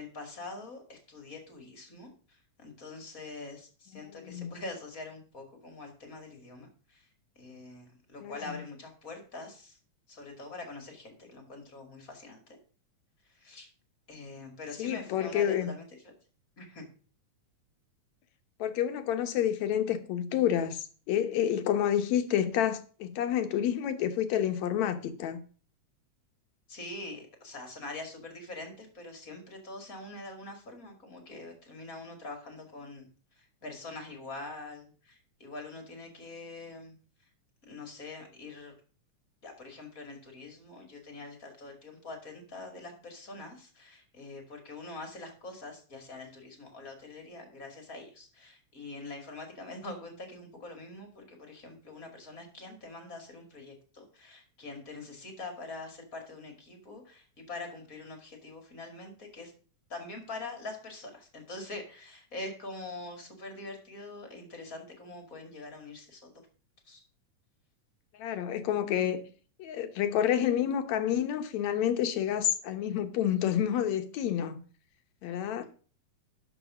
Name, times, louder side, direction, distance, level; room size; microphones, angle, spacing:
voice 1, 0.0-7.1 7.4-9.8 10.1-12.6 13.3-13.7 14.1-16.1 16.6-16.8 26.7-33.1 33.4-36.9 37.7-38.7 39.4-59.5 59.9-66.3 66.9-67.0, left 2 dB, 30° left, 2.4 m, -44 dB
voice 2, 3.9-4.5 8.2-8.6 14.8-15.8 18.6-25.4 68.2-69.2 69.6-74.6 75.2-75.6, left 10 dB, 70° left, 2.2 m, -29 dB
12.0 x 4.7 x 6.2 m
omnidirectional pair, 3.4 m